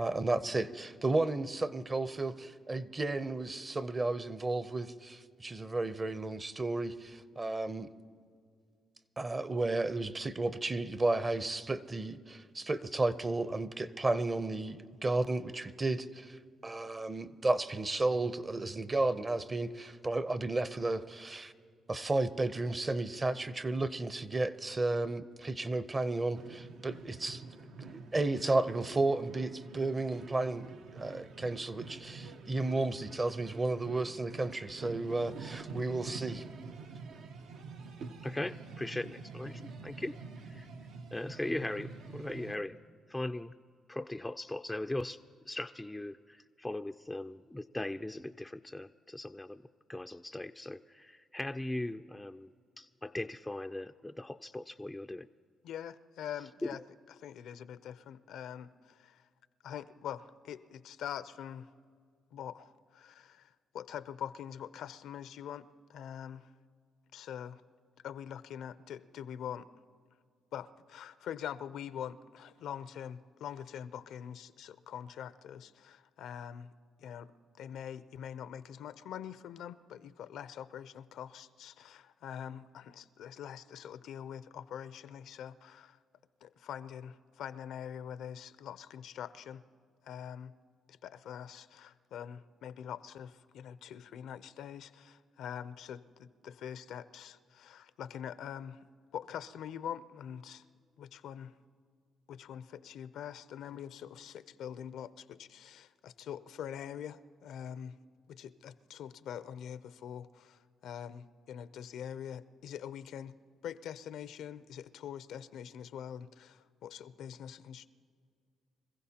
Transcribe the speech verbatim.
Uh, and that's it. The one in Sutton Coldfield, again, was somebody I was involved with, which is a very, very long story, um, uh, where there was a particular opportunity to buy a house, split the split the title and get planning on the garden, which we did. Um, that's been sold, as in the garden has been, but I, I've been left with a, a five-bedroom semi-detached, which we're looking to get um, H M O planning on, but it's A, it's Article four, and B, it's Birmingham Planning uh, Council, which Ian Walmsley tells me is one of the worst in the country. So uh, we will see. Okay, appreciate the explanation. Thank you. Uh, let's go to you, Harry. What about you, Harry? Finding property hotspots. Now, with your strategy you follow with um, with Dave is a bit different to, to some of the other guys on stage. So how do you um, identify the, the, the hotspots for what you're doing? Yeah, um, yeah, I think, I think it is a bit different. Um, I think, well, it, it starts from what what type of bookings, what customers you want. Um, so, are we looking at, do, do we want, well, for example, we want long-term, longer-term bookings, sort of contractors. Um, you know, they may, you may not make as much money from them, but you've got less operational costs. Um, and there's less to sort of deal with operationally, so finding finding an area where there's lots of construction um, is better for us than maybe lots of, you know, two, three night stays. Um, so the, the first step's looking at um, what customer you want and which one which one fits you best, and then we have sort of six building blocks which I've taught for an area, um, which I've talked about on here before. Um, you know, does the area, is it a weekend break destination? Is it a tourist destination as well? And what sort of business and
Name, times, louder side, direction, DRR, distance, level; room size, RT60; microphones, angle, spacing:
voice 1, 0.0-7.9 9.2-21.5 21.9-36.4, right 2 dB, 25° right, 13 dB, 0.6 m, -33 dB
sound 1, 26.3-42.5, right 4 dB, 80° right, 0.8 m, -47 dB
voice 2, 38.2-40.1 40.4-40.7 41.1-42.8 43.1-43.5 43.9-55.3 56.6-56.8, left 1 dB, 10° left, 6 dB, 0.3 m, -39 dB
voice 3, 55.6-56.8 57.2-59.3 59.6-61.7 62.3-66.5 67.1-67.6 68.0-69.7 70.5-76.7 77.0-77.3 77.6-86.0 86.4-89.6 90.0-90.6 91.0-98.8 99.1-100.6 101.0-101.6 102.3-108.0 108.3-113.3 113.6-117.9, left 9 dB, 80° left, 14 dB, 0.5 m, -44 dB
26.0 x 15.0 x 2.8 m, 2.1 s
cardioid pair, 90°, 0 cm